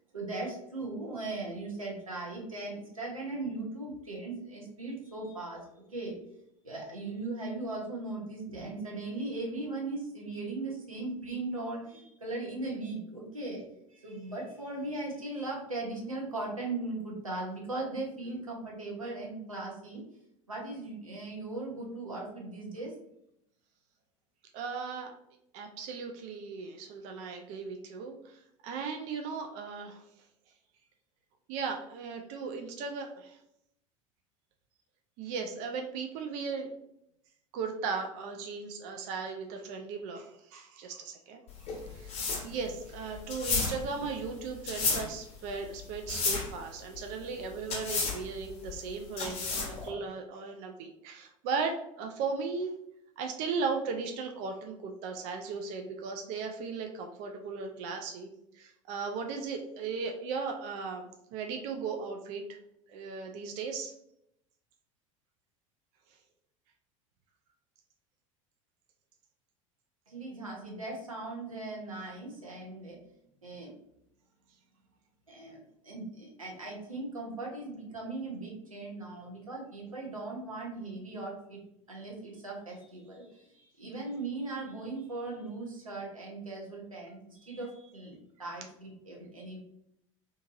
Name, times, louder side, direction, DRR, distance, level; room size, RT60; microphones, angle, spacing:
voice 1, 0.1-6.2 6.6-13.6 13.9-20.0 20.5-22.9 70.1-73.0 73.4-73.7 75.3-81.6 81.9-89.6, right 2 dB, 85° right, -2 dB, 0.7 m, -38 dB
voice 2, 24.5-25.1 25.5-30.0 31.5-33.4 35.2-36.7 37.5-41.4 41.7-42.2 42.4-52.8 53.2-62.4 62.9-63.9, right 5 dB, 45° right, 4 dB, 0.4 m, -37 dB
sound 1, 41.5-49.9, left 4 dB, 40° left, 0.8 m, -33 dB
2.7 x 2.5 x 2.5 m, 0.77 s
figure-of-eight pair, 75°, 17 cm